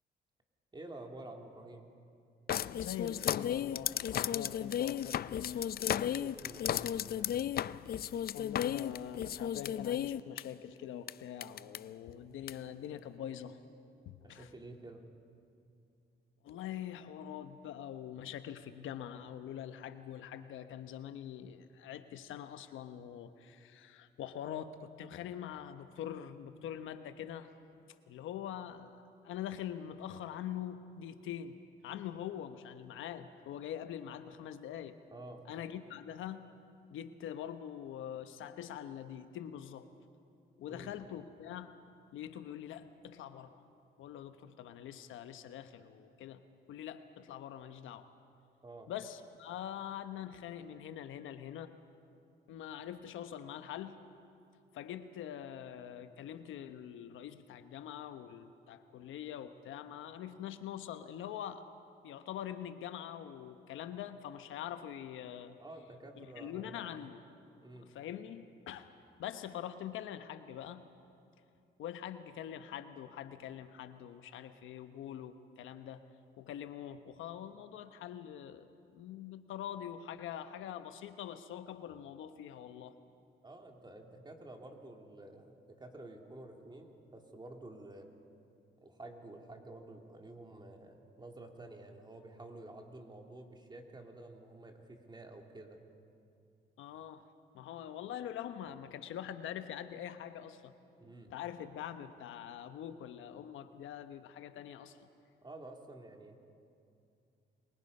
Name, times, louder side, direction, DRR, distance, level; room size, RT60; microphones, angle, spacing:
voice 1, 0.7-1.8 5.9-7.3 14.2-15.1 35.1-35.5 40.7-40.9 48.6-48.9 65.6-66.9 67.6-67.9 83.4-88.1 88.8-95.8 101.0-101.3 105.4-106.4, right 2 dB, 20° right, 2 dB, 3.0 m, -50 dB
sound 1, 2.5-10.4 11.1-11.2 11.4-11.8 12.5-12.6, left 10 dB, 50° left, 0.5 m, -34 dB
voice 2, 2.7-5.7 8.3-13.6 14.1-14.5 16.4-27.5 28.1-35.0 35.5-36.5 36.9-39.9 40.6-41.8 42.1-43.6 44.0-46.4 46.7-48.1 48.9-51.7 52.5-54.0 54.7-61.6 62.0-65.6 66.2-67.2 67.7-68.9 69.2-70.9 71.8-76.0 76.4-83.0 96.8-97.3 97.5-100.7 101.3-105.1, left 10 dB, 80° left, 10 dB, 1.1 m, -44 dB
28.5 x 23.0 x 5.5 m, 2.5 s
cardioid pair, 90°, 20 cm